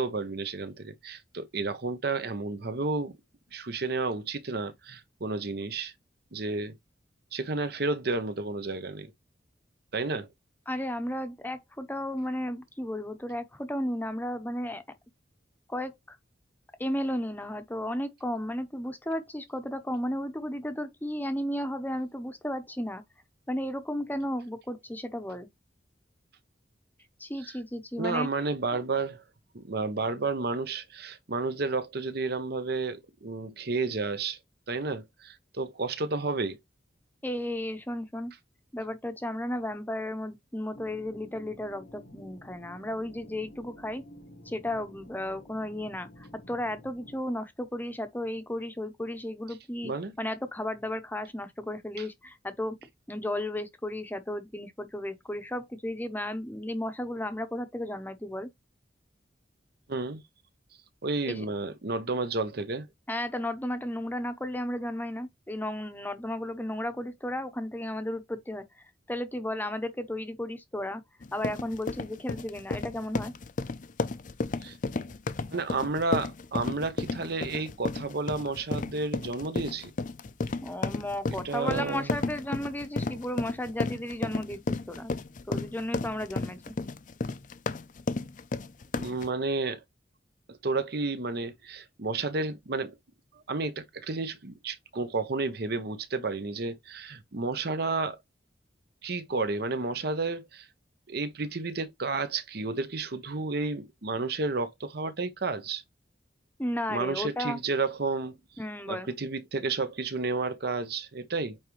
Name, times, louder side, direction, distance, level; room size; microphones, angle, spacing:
voice 1, 0.0-3.1 3.5-5.9 6.3-6.7 7.3-9.1 9.9-10.3 27.4-27.5 28.0-29.2 29.5-34.4 34.7-36.6 49.8-50.1 52.0-52.1 59.9-60.2 61.0-62.9 74.6-74.8 75.5-79.9 81.4-82.1 88.9-89.8 90.5-93.0 93.3-98.2 99.0-100.7 101.1-105.8 106.9-108.4 108.9-111.6, right 3 dB, 60° right, 0.9 m, -31 dB
voice 2, 10.7-14.8 15.7-16.2 16.8-23.0 23.5-25.5 27.2-28.3 28.7-28.8 37.2-38.3 38.7-44.0 44.4-49.9 50.2-52.8 53.1-58.5 61.3-61.4 63.1-71.0 71.3-73.3 80.6-85.1 85.5-86.7 106.6-107.6 108.6-109.1, left 1 dB, 10° left, 0.8 m, -34 dB
sound 1, 40.7-47.2, left 1 dB, 90° left, 1.4 m, -51 dB
sound 2, 71.2-89.3, left 3 dB, 45° left, 0.5 m, -33 dB
8.8 x 3.4 x 3.1 m
head